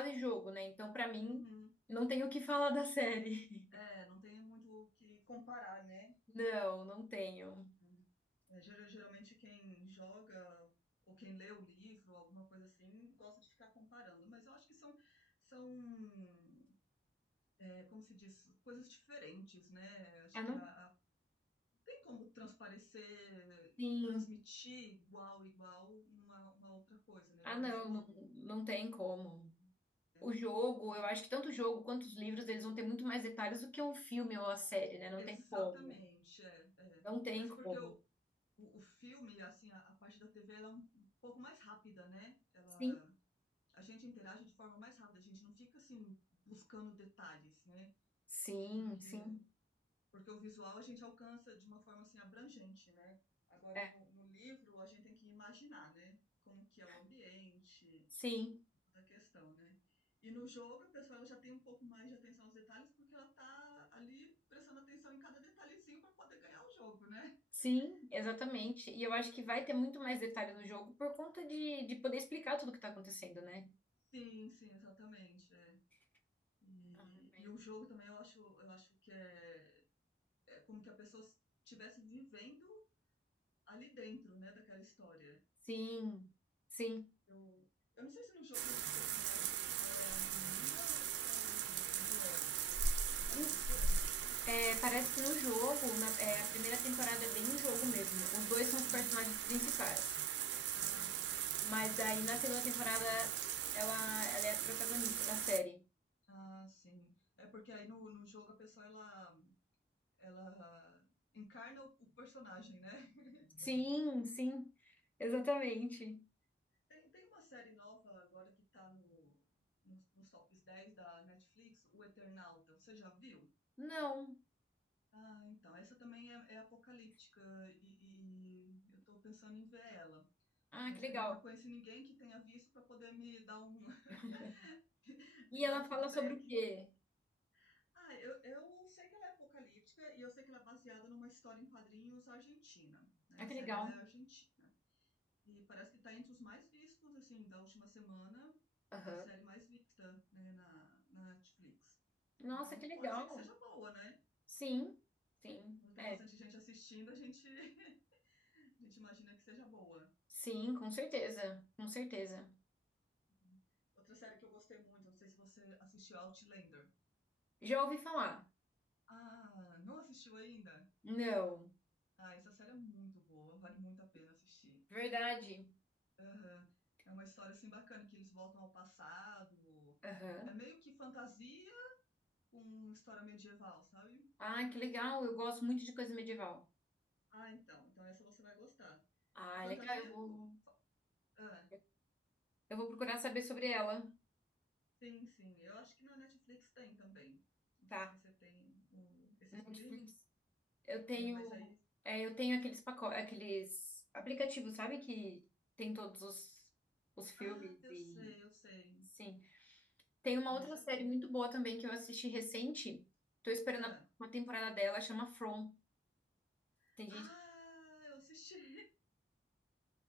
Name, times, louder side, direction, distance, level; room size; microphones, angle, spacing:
voice 1, 0.0-1.4 1.9-3.7 6.3-7.7 20.3-20.6 23.8-24.3 27.4-29.7 30.2-35.9 37.0-37.9 42.8-43.0 48.3-49.5 53.8-53.9 56.9-57.0 58.1-58.6 67.6-73.7 77.0-77.2 85.7-86.3 86.7-87.1 93.3-93.5 94.5-100.2 101.6-103.4 103.7-105.8 113.6-114.9 115.2-116.2 123.8-124.3 130.7-131.4 134.1-134.5 135.5-136.9 143.4-144.0 148.9-149.3 152.4-153.5 154.5-155.0 155.4-156.2 160.4-162.6 167.6-168.4 171.0-171.7 174.9-175.7 180.0-180.5 184.4-186.7 189.4-190.6 192.7-194.1 197.9-198.1 199.5-199.8 200.9-201.7 202.1-205.4 205.8-206.6 207.2-208.3 209.2-209.8 210.2-213.0 213.4-213.9 214.2-215.8 217.0-217.3, left 1 dB, 10° left, 0.4 m, -42 dB
voice 2, 1.2-1.7 3.7-6.1 7.8-8.0 8.5-10.7 11.1-16.7 17.6-20.9 21.9-23.7 24.0-28.2 30.1-30.3 35.2-37.1 37.4-38.0 38.6-43.1 43.7-47.9 48.8-49.4 50.1-53.2 53.5-58.1 58.9-59.7 60.2-67.9 68.5-68.7 69.4-69.6 74.1-75.8 76.6-79.8 80.5-81.3 81.6-82.8 83.7-85.4 87.3-87.6 87.9-92.6 93.2-94.0 98.9-99.2 100.7-101.5 106.3-109.5 110.2-111.1 111.3-113.9 116.9-119.4 119.8-123.5 125.1-130.3 130.8-134.8 135.0-136.6 137.5-144.7 145.4-148.6 149.0-151.9 152.5-154.2 155.8-158.0 158.2-160.1 163.4-163.6 164.0-166.9 169.1-170.9 172.2-174.8 176.2-176.7 177.1-179.9 180.4-182.0 182.5-184.3 187.3-189.0 189.5-190.4 191.4-191.7 195.0-197.4 197.8-200.1 201.1-201.8 207.4-209.1 210.5-211.2 213.7-214.0 216.8-218.8, left 2 dB, 90° left, 0.8 m, -56 dB
sound 1, 88.5-105.6, right 8 dB, 80° right, 0.3 m, -39 dB
2.7 x 2.3 x 3.5 m
head